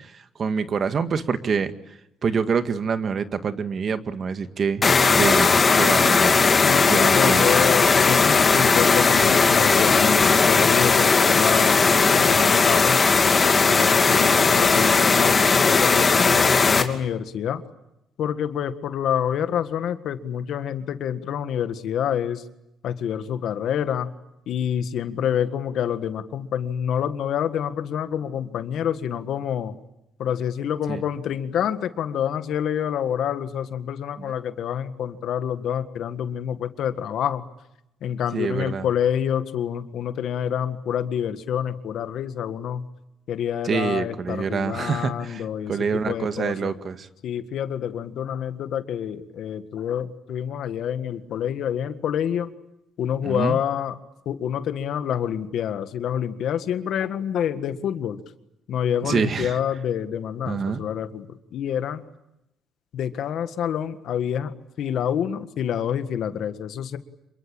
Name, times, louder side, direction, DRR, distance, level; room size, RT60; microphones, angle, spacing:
voice 1, 0.0-1.7 2.2-4.8 5.1-6.4 6.8-7.5 14.1-14.2 30.9-31.0 34.2-34.3 38.3-38.9 43.6-47.1 53.2-53.6 59.0-59.6 60.5-60.8, right 6 dB, 50° right, 9 dB, 1.9 m, -26 dB
sound 1, 4.8-16.8, left 4 dB, 35° left, 2.8 m, -17 dB
voice 2, 6.6-11.8 12.1-13.0 13.6-17.6 18.2-22.4 22.8-24.1 24.5-29.8 30.2-37.4 38.0-42.9 43.3-46.8 47.2-52.5 53.0-53.9 54.3-58.2 58.7-62.0 62.9-67.0, left 9 dB, 75° left, 10 dB, 1.7 m, -27 dB
27.5 x 23.5 x 8.9 m, 0.86 s
cardioid pair, 90°, 0 cm